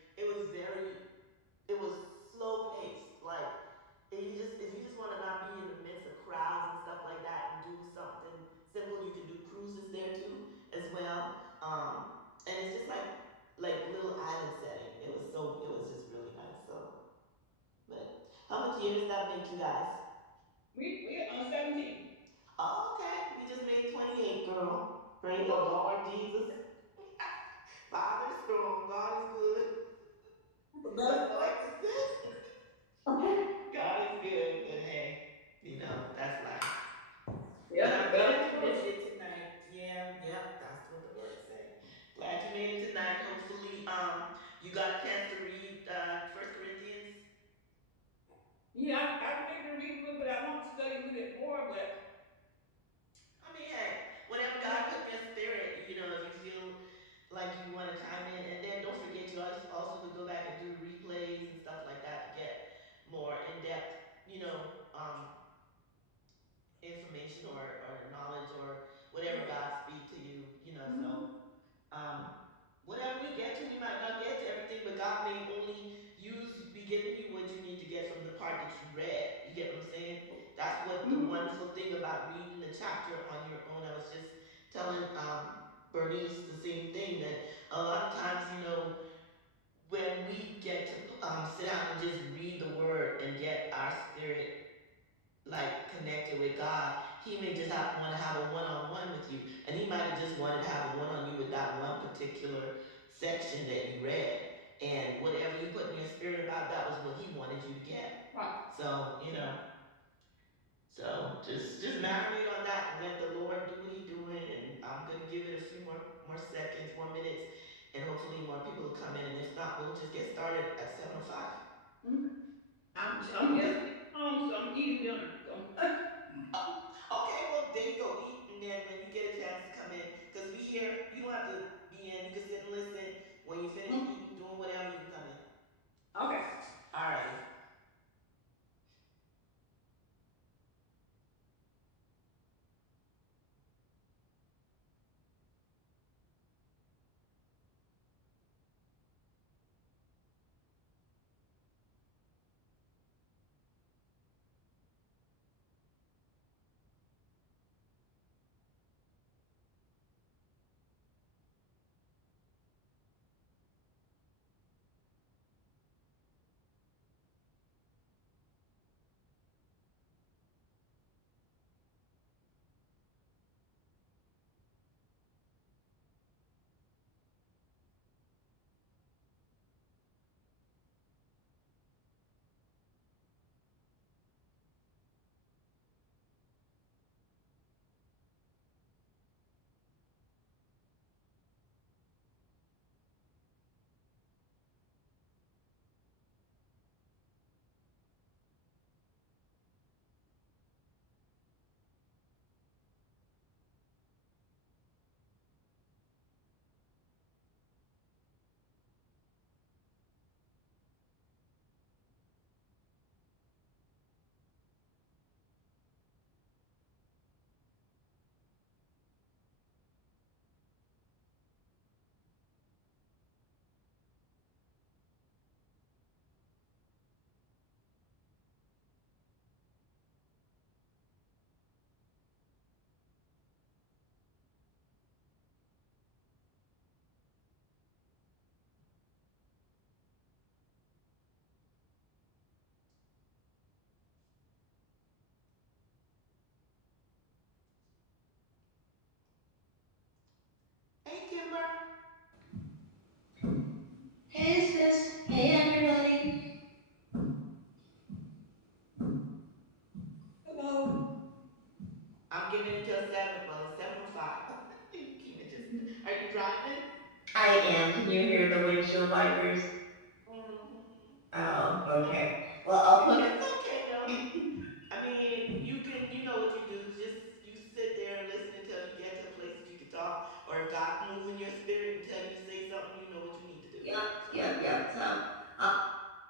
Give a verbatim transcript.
It was very, it was slow paced. Like, if you just if you just want to not be in the midst of crowds and stuff like that and do something simple, you can do cruises there too as well. Um, and it's just like like little island setting. It was so it was just really nice. So, but how much years that make you guys? We we on seventeen. Oh, okay. We just made twenty-eight, girl. Praise the Lord Jesus. Father strong, God is good. That's like this. God is good, but hey, you know, that's life. Yeah, I'm glad you made it tonight. Yeah, yeah, that's what the word says. Glad you made it tonight. Hopefully, um, you got a chance to read uh, First Corinthians. Yeah, I, I figured to read it, but I want to study with it more, but I mean, hey, whatever God put in your spirit, you know, if you feel like you want to chime in, and then don't forget you also to go back and do replays and stuff like that to get more in-depth, you know, um, information or, or knowledge or whatever God speaks to you, you know, mm-hmm. so um, whatever we get to, we might not get to everything, but God may only use, be giving you what you need to get from the part that you read. You get what I'm saying? That's what the mm-hmm. wonderful thing about reading the chapter on your own. I was just telling um, Bernice the same thing, that a lot of times, you know, when we get to um, sit down and just read the word and get our spirit like connected with God, he may just have, want to have a one-on-one with you, and he might have just wanted to have a one-on-you with that one particular section that you read, and whatever you put in your spirit about that was what he wanted you to get. Right. So, you know, so just just marinate on that and let the Lord do what he's doing, and I'm going to give it a few more, more seconds, more minutes, and hopefully more people will come in, and if not, we'll just get started at seven oh five. Mm-hmm. I'm, I'm just home, so I'm eating dinner. So. oh, okay, well, there you go, eat, and then when you get a chance to come in, because we here, you don't have to be in, you can sit and listen. When you finish mm-hmm. eating, doing whatever, you can come in. Okay. All right. Hey sis, hey everybody. Hello. I'm giving it till seven, well, seven oh five. Keep it just. Are you driving? I am. Can you hear the windshield wipers? Mm-hmm. Oh, okay. Well, I'll put it. It's okay though. I mean, you can, you know what you do. Just you sit there and listen until you get to a place that you can talk, or if God moves in your spirit and tell you to say something, you know what you need to do. Yeah, yeah, yeah. So, uh,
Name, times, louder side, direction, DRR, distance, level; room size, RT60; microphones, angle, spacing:
voice 1, 0.2-1.0 1.7-2.0 2.3-3.5 4.1-8.4 8.7-11.3 11.6-12.1 12.5-13.0 13.6-16.9 17.9-20.0 22.6-24.8 25.2-26.5 27.0-27.3 27.7-29.7 30.2-30.3 31.0-32.5 33.2-33.3 33.7-35.2 35.6-36.6 37.8-47.1 53.4-63.8 64.3-65.3 66.8-71.2 71.9-72.3 72.8-85.5 85.9-89.2 89.8-94.5 95.5-108.1 108.8-109.5 110.9-121.6 123.5-123.7 126.9-131.6 131.9-135.4 136.9-137.4 251.1-251.8 262.3-265.6 265.9-266.8 270.3-271.2 272.0-272.1 273.2-274.1 274.9-277.2 277.4-283.9 284.3-284.4, right 1 dB, 70° right, -4 dB, 0.8 m, -39 dB
voice 2, 20.7-22.0 25.4-25.7 30.8-31.5 33.1-33.4 37.7-38.8 41.2-41.3 48.7-51.8 54.6-54.8 69.3-69.5 70.8-71.2 81.0-81.3 108.3-108.5 122.0-122.3 122.9-123.8 124.1-125.9 126.3-126.5 133.9-134.0 136.1-136.7 260.4-260.9, left 2 dB, 55° left, -5 dB, 0.6 m, -34 dB
voice 3, 254.3-256.5 257.1-257.3 258.1-258.2 259.0-259.2 259.9-260.0 260.8-260.9 261.8-261.9 267.3-269.6 271.3-272.3 272.6-273.2 274.1-274.9 275.5-275.6 283.8-285.7, right 1 dB, 40° right, -9 dB, 0.5 m, -29 dB
2.1 x 2.1 x 3.0 m, 1.1 s
omnidirectional pair, 1.1 m